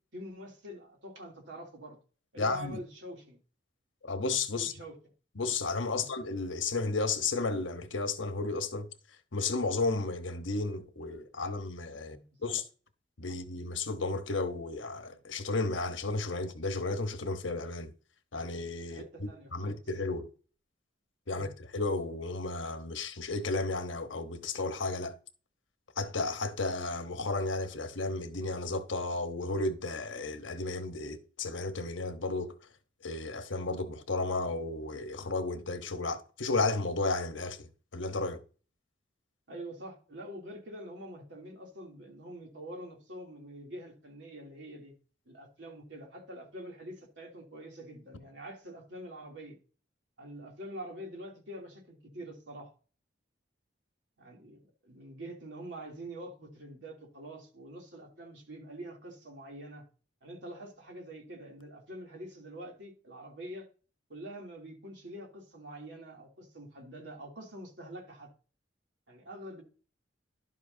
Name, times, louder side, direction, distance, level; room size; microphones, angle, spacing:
voice 1, 0.1-2.0 2.3-3.4 4.5-4.9 5.9-6.1 12.0-12.5 18.9-19.8 21.3-21.5 39.5-44.9 45.3-49.6 50.2-52.7 54.2-59.8 60.2-63.7 64.1-68.3 69.1-69.6, right 1 dB, 70° right, 2.9 m, -45 dB
voice 2, 2.4-2.8 4.0-4.7 5.4-8.9 9.3-12.6 13.2-17.9 18.3-19.0 19.5-20.3 21.3-25.1 26.0-32.5 33.0-38.4, left 3 dB, 85° left, 1.1 m, -33 dB
11.5 x 7.3 x 2.7 m
head